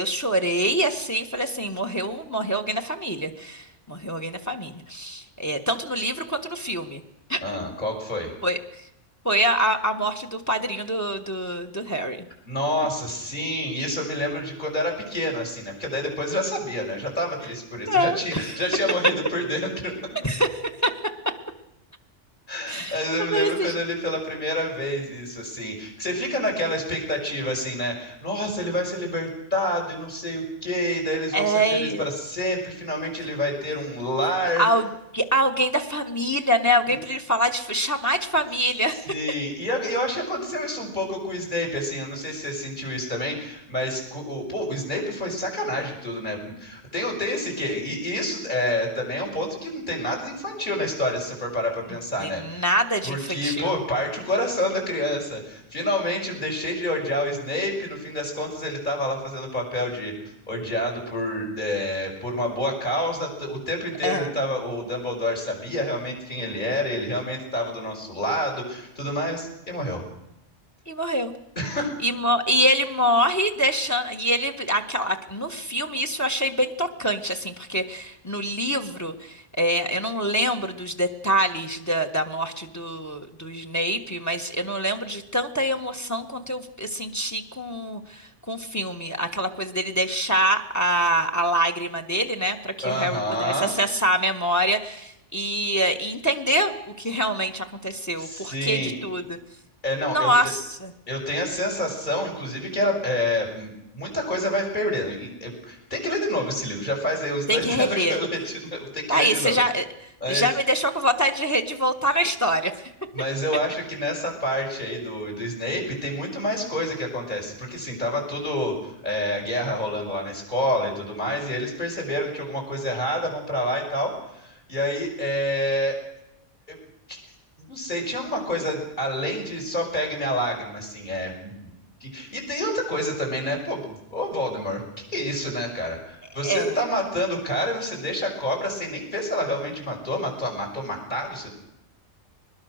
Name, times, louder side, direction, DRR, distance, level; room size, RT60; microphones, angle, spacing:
voice 1, 0.0-7.0 7.3-7.6 8.4-8.8 9.2-12.3 17.9-18.6 20.2-20.9 22.7-23.7 31.3-32.1 34.6-34.9 35.1-39.1 52.2-53.8 64.0-64.3 70.9-71.3 72.0-99.4 100.1-100.9 107.5-108.2 109.1-109.8 110.3-112.9 136.4-136.7, equal, 15° left, 8 dB, 1.5 m, -25 dB
voice 2, 7.4-8.3 12.5-19.9 22.5-34.7 36.9-37.0 39.1-52.7 53.0-70.0 71.6-72.0 92.8-93.8 98.2-99.0 99.8-100.3 101.1-109.7 110.2-110.5 113.1-126.0 127.1-127.2 127.6-131.7 132.0-134.8 135.1-141.5, left 1 dB, 40° left, -1 dB, 6.3 m, -28 dB
23.5 x 20.5 x 6.6 m, 0.86 s
omnidirectional pair, 1.2 m